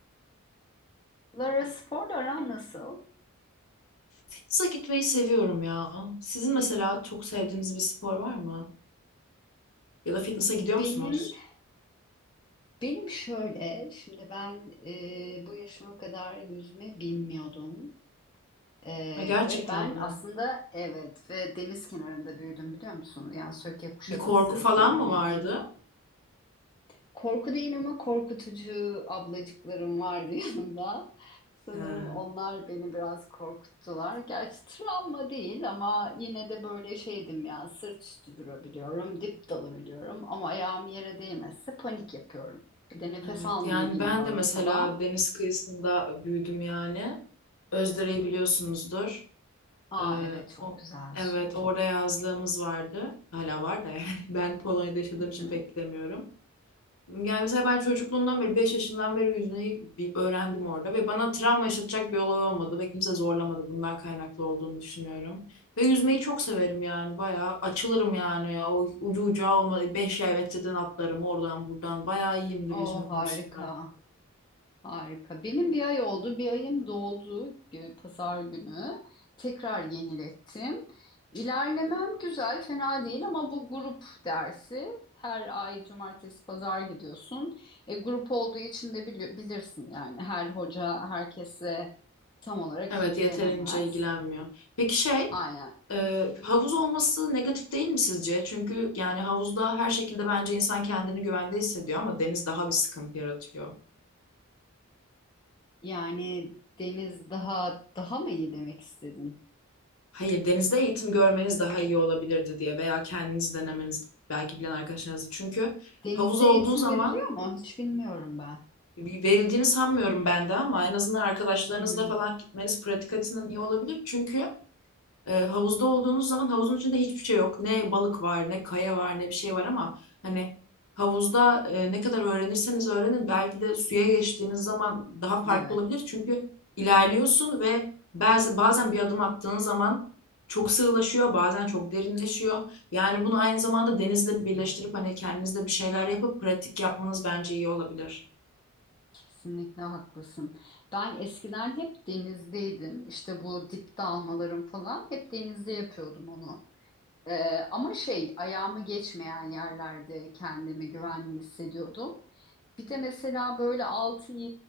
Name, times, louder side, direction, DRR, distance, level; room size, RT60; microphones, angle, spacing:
voice 1, 1.3-3.1 10.6-11.5 12.8-17.9 18.8-25.5 27.1-31.4 31.7-42.6 42.9-45.0 49.9-51.6 55.2-55.6 72.7-73.9 74.8-91.9 92.4-93.9 95.3-95.7 105.8-109.4 116.0-118.6 121.7-122.2 135.4-135.8 149.1-156.6 157.3-162.5 162.8-164.5, left 1 dB, 20° left, 0 dB, 0.4 m, -35 dB
voice 2, 4.5-8.7 10.0-11.2 19.2-20.1 24.1-25.6 31.7-32.2 43.2-47.2 47.7-49.2 50.0-50.8 51.1-56.2 57.1-65.4 65.8-73.6 92.9-94.5 94.8-95.3 95.9-103.7 110.1-114.0 114.3-115.7 116.2-117.2 119.0-124.5 125.3-129.9 130.2-130.5 131.0-136.4 136.8-137.8 138.1-140.0 140.5-142.6 142.9-148.2, left 2 dB, 80° left, 2 dB, 0.9 m, -28 dB
2.9 x 2.1 x 3.6 m, 0.40 s
head